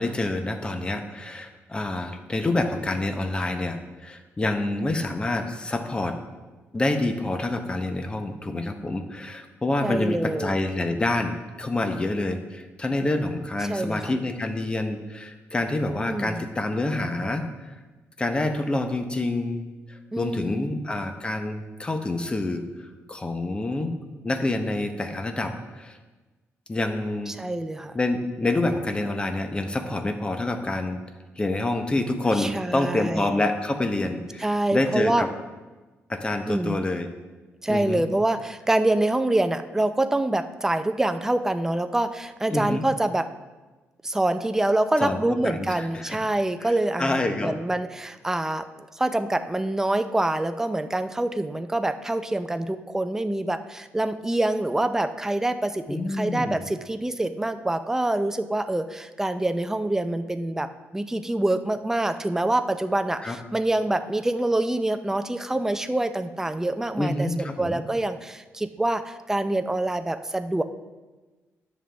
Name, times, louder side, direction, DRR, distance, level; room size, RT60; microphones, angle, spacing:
voice 1, 0.0-6.2 6.7-17.7 18.2-19.6 19.9-23.9 24.2-26.0 26.7-27.3 27.9-31.0 31.4-35.3 36.1-37.1 37.7-38.0 42.5-42.9 45.0-46.2 46.6-46.7 47.0-47.6 55.9-56.6 63.2-63.4 67.0-67.8, left 2 dB, 20° left, 6 dB, 0.8 m, -27 dB
voice 2, 9.8-10.5 13.7-14.1 16.1-16.4 20.1-20.7 27.3-28.0 32.3-33.4 34.4-35.2 36.5-36.8 37.6-43.3 44.0-70.6, right 1 dB, 10° right, 9 dB, 0.5 m, -26 dB
10.5 x 7.3 x 3.4 m, 1.2 s
cardioid pair, 110°, 5 cm